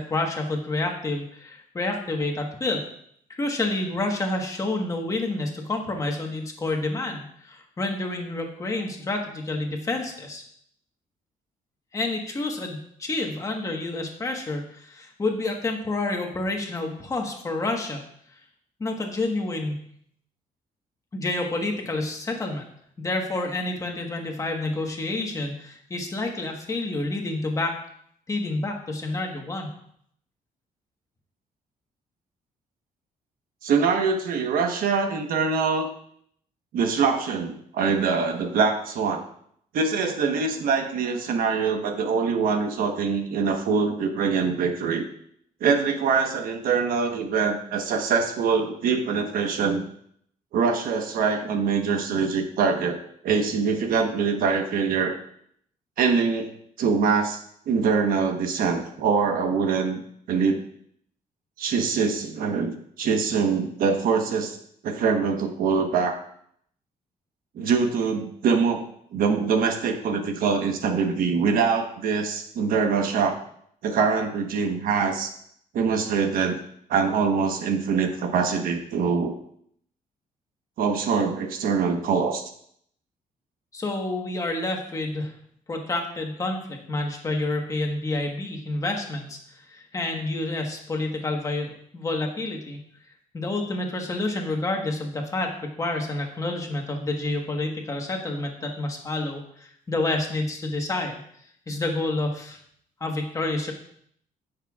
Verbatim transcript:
Russia would reactive, reactivate at will. Crucially, Russia has shown no willingness to compromise on its core demand, rendering Ukraine strategically defenseless. Any truce achieved under U S pressure would be a temporary operational pause for Russia, not a genuine geopolitical settlement. Therefore, any twenty twenty-five negotiation is likely a failure leading to back leading back to scenario one. Scenario three, Russia internal disruption, or the, the black swan. This is the least likely scenario, but the only one resulting in a full Ukrainian victory. It requires an internal event, a successful deep penetration, Russia strike on major strategic target, a significant military failure, ending to mass internal dissent, or a wooden elite schism, schism that forces the Kremlin to pull back due to demo, dom- domestic political instability. Without this internal shock, the current regime has demonstrated an almost infinite capacity to absorb external costs. So we are left with protracted conflict managed by European D I B investments and U S political vi- volatility. The ultimate resolution, regardless of the fact, requires an acknowledgement of the geopolitical settlement that must follow. The West needs to decide: is the goal of a victorious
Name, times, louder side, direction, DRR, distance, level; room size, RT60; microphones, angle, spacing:
voice 1, 0.0-2.8 3.3-10.4 11.9-18.0 18.3-18.4 18.8-19.9 21.1-22.6 23.0-27.8 28.3-29.7 83.7-85.3 85.7-92.8 93.3-101.2 101.7-102.6 103.0-103.7, left 2 dB, 20° left, 2 dB, 1.3 m, -29 dB
voice 2, 33.6-35.9 36.7-39.2 39.7-45.0 45.6-49.8 50.5-53.0 53.2-55.2 56.0-56.5 56.8-57.4 57.7-60.0 60.3-60.6 61.6-64.6 64.8-66.2 67.5-68.9 69.1-73.4 73.8-75.3 75.7-76.6 76.9-79.4 80.8-82.5, right 5 dB, 80° right, 5 dB, 1.1 m, -24 dB
15.5 x 6.7 x 2.4 m, 0.67 s
cardioid pair, 165°, 15 cm